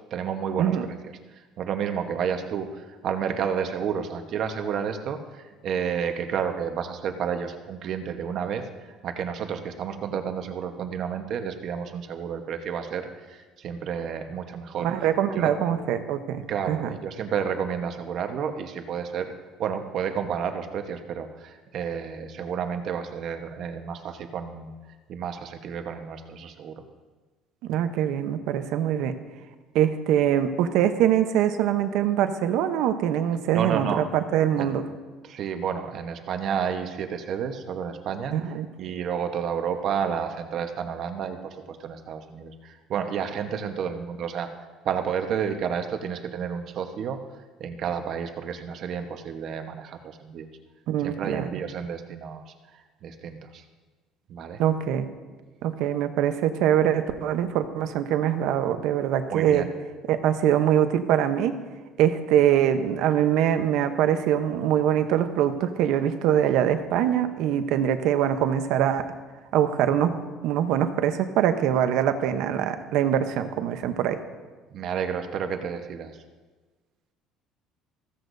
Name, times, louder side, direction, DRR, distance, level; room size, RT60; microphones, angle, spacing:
voice 1, 0.1-0.9 1.3-14.9 15.3-15.5 16.5-19.3 19.6-24.7 25.1-26.8 33.5-34.0 34.6-34.7 35.2-38.3 38.8-44.5 44.8-47.2 47.6-50.5 51.0-53.6 54.3-54.6 59.3-59.7 74.7-76.1, right 7 dB, 55° right, 6 dB, 1.1 m, -31 dB
voice 2, 14.8-16.9 27.6-29.2 29.7-34.8 38.3-38.7 50.9-51.6 54.6-55.1 55.6-59.6 60.1-61.6 62.0-69.1 69.5-74.2, right 10 dB, 70° right, 9 dB, 0.9 m, -23 dB
15.0 x 14.0 x 2.7 m, 1.3 s
cardioid pair, 125°, 0 cm